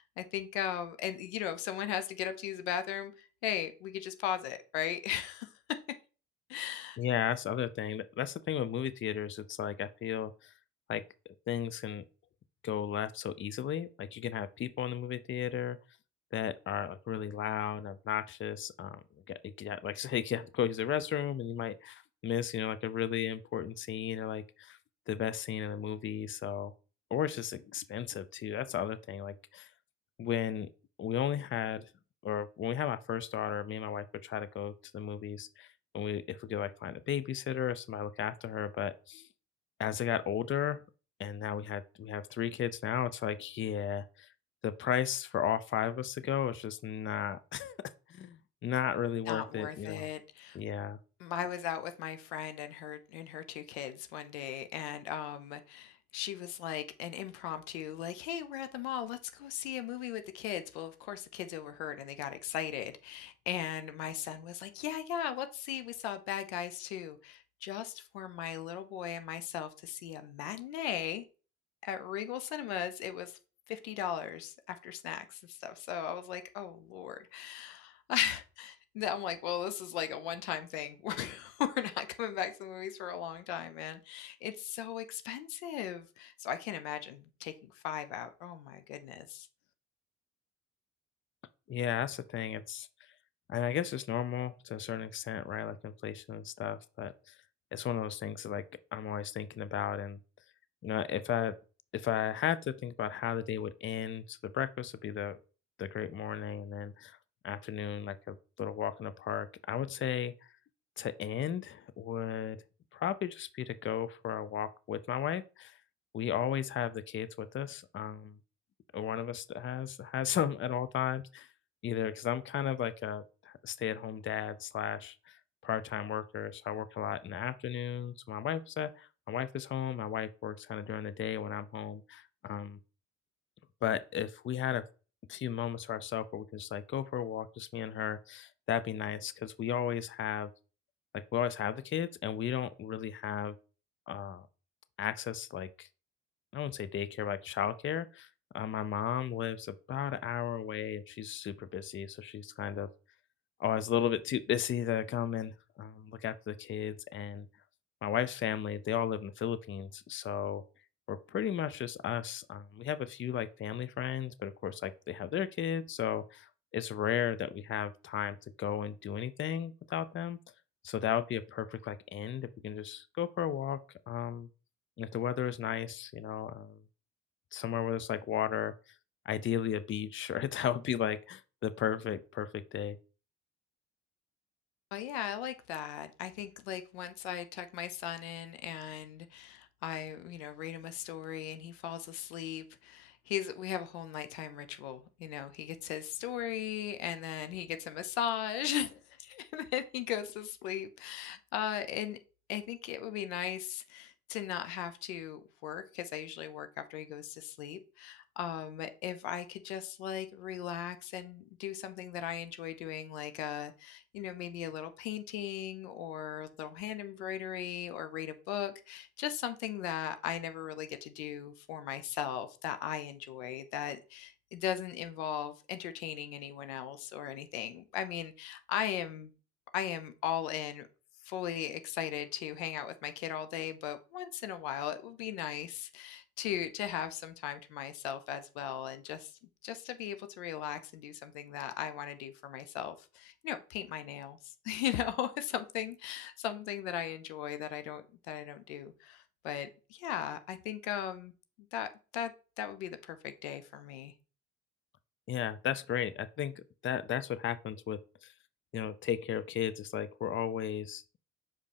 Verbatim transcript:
I think, um and, you know, if someone has to get up to use the bathroom, hey, we could just pause it, right? Yeah, that's the other thing. Th that's the thing with movie theaters, it's like, I feel like things can go left so easily. Like, you can have people in the movie theater that are, like, really loud, obnoxious, um, get you can have like, say you have to go use the restroom, and you might miss, you know, like, a really important scene or, like, the best scene in the movie, so or it's just expensive too, that's the other thing, like, when we only had or when we had my first daughter, me and my wife would try to go to the movies when we if we could, like, find a babysitter or somebody to look after her, but as I got older and now we had we have three kids now, it's like, yeah, the price for all five of us to go is just not not really Not worth it, worth you know? it. Yeah. M I was out with my friend and her and her two kids one day, and, um, she was like an impromptu, like, "Hey, we're at the mall, let's go see a movie with the kids." Well, of course, the kids overheard and they got excited, and my son was like, "Yeah, yeah, let's see." We saw Bad Guys two just for my little boy and myself to see a matinee at Regal Cinemas, it was fifty dollars after snacks and stuff, so I was like, "Oh, Lord." Then I'm like, "Well, this is like a one-time thing. We're we're not coming back to the movies for a long time, man." It's so expensive. So I can't imagine taking five out. Oh my goodness. Yeah, that's the thing, it's and I guess it's normal to a certain extent, right, like inflation and stuff, but it's one of those things that, like, I'm always thinking about, and, you know, if I if I had to think about how the day would end, so the breakfast would be the the great morning, and then afternoon, like a little walk in the park, I would say to end would probably just be to go for a walk with my wife. We always have the kids with us, um, or one of us that has has some at all times, either 'cause I'm kind of like a stay-at-home dad slash part-time worker, so I work a lot in the afternoons, my wife's at my wife is home, my wife works kinda during the day when I'm home, um, but if we had a few moments to ourself where we can just, like, go for a walk, just me and her, that'd be nice 'cause we always have like, we always have the kids, and we don't really have, uh, access, like I wouldn't say daycare, like childcare. Uh, my mom lives about an hour away, and she's super busy, so she's kind of always a little bit too busy to come and, um, look after the kids, and my wife's family, they all live in the Philippines, so we're pretty much just us, um, we have a few, like, family friends, but of course, like, they have their kids, so it's rare that we have time to go and do anything without them, so that would be a perfect, like, end if we can just go for a walk, um, if the weather is nice, you know, um, somewhere where there's, like, water, ideally a beach, right? That would be, like, the perfect, perfect day. Oh, yeah, I like that. I think, like, once I tuck my son in and I, you know, read him a story and he falls asleep, he's we have a whole nighttime ritual, you know, he gets his story, and then he gets a massage, and then he goes to sleep. Uh, and I think it would be nice to not have to work, 'cause I usually work after he goes to sleep. Um, if I could just, like, relax and do something that I enjoy doing, like, uh, you know, maybe a little painting or a little hand embroidery or read a book, just something that I never really get to do for myself that I enjoy, that it doesn't involve entertaining anyone else or anything. I mean, I am I am all in, fully excited to hang out with my kid all day, but once in a while, it would be nice to to have some time to myself as well, and just just to be able to relax and do something that I wanna do for myself. You know, paint my nails, you know, something something that I enjoy that I don't that I don't do. But, yeah, I think, um, that that that would be the perfect day for me. Yeah, that's great. I think that that's what happens with, you know, take care of kids, it's like we're always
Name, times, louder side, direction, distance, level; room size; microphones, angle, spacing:
voice 1, 0.0-5.8 6.5-7.0 49.3-50.6 51.2-71.3 71.8-73.4 73.7-89.5 184.9-202.2 202.5-229.3 229.7-230.9 231.2-239.3 239.6-251.3 251.7-251.9 252.1-252.3 252.6-254.1, left 11 dB, 85° left, 0.6 m, -38 dB
voice 2, 7.0-10.5 10.9-11.0 11.5-12.0 12.6-15.8 16.3-19.0 19.3-24.8 25.1-26.7 27.1-29.7 30.2-30.7 31.0-31.9 32.2-35.7 35.9-39.3 39.8-40.8 41.2-44.3 44.6-47.8 48.1-50.1 50.5-51.0 91.7-92.9 93.5-97.3 97.7-98.6 98.9-100.2 100.8-101.6 101.9-105.4 105.8-107.2 107.4-110.3 111.0-112.6 112.9-115.8 116.1-118.4 118.9-121.5 121.8-132.8 133.8-134.8 135.3-140.5 141.1-143.6 144.1-144.5 145.0-145.9 146.5-148.3 148.5-152.9 153.6-157.5 158.0-160.6 161.1-170.4 170.8-173.8 174.1-174.5 175.0-176.8 177.5-178.7 179.3-183.0 255.3-258.3 258.7-261.2, left 10 dB, 40° left, 0.5 m, -35 dB
5.5 x 5.1 x 3.3 m
hypercardioid pair, 50°, 32 cm